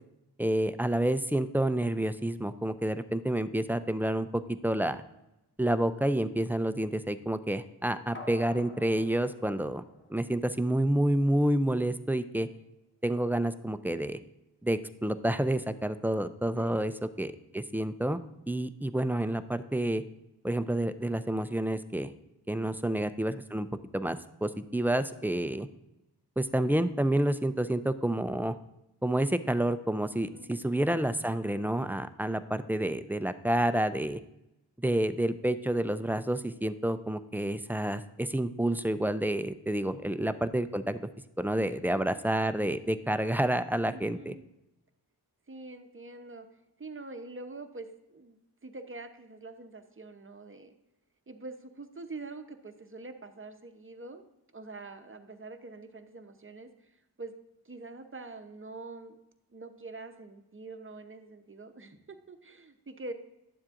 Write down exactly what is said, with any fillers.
eh, a la vez siento nerviosismo, como que de repente me empieza a temblar un poquito la la boca y empiezan los dientes ahí como que a a pegar entre ellos cuando me siento así muy, muy, muy molesto y que tengo ganas como que de de explotar, de sacar todo todo eso que que siento. Y y bueno, en la parte, por ejemplo, de de las emociones que que no son negativas, que son un poquito más positivas, eh, pues también también lo siento, siento como como ese calor, como si si subiera la sangre, ¿no? A a la parte de de la cara, de de del pecho, de los brazos, y siento como que esas ese impulso igual de, te digo, el la parte del contacto físico, ¿no? De de abrazar, de de cargar a a la gente. Sí, entiendo. Sí, no, y luego, pues, sí te queda quizás la sensación, ¿no? De y pues justo si es algo que, pues, te suele pasar seguido, o sea, a pesar de que sean diferentes emociones, pues, quizás hasta no no quieras sentir, ¿no? En ese sentido. Sí que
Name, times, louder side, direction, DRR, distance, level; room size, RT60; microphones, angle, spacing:
voice 1, 0.4-5.0 5.6-9.8 10.1-12.5 13.0-14.2 14.6-16.9 17.2-18.2 18.5-20.0 20.4-22.1 22.5-23.7 23.9-25.7 26.4-28.6 29.0-34.2 34.8-41.1 41.4-44.3, right 1 dB, 5° right, 11 dB, 0.3 m, -29 dB
sound 1, 8.1-10.7 11.1-11.2, left 1 dB, 30° left, 0.9 m, -49 dB
voice 2, 16.5-17.1 22.5-22.8 30.3-30.5 42.1-42.2 43.9-44.4 45.5-46.5 46.8-50.7 51.3-54.2 54.5-56.7 57.2-57.3 57.6-59.2 59.5-63.1, right 3 dB, 30° right, 7 dB, 0.8 m, -45 dB
11.0 x 7.3 x 2.5 m, 0.89 s
cardioid pair, 50°, 40 cm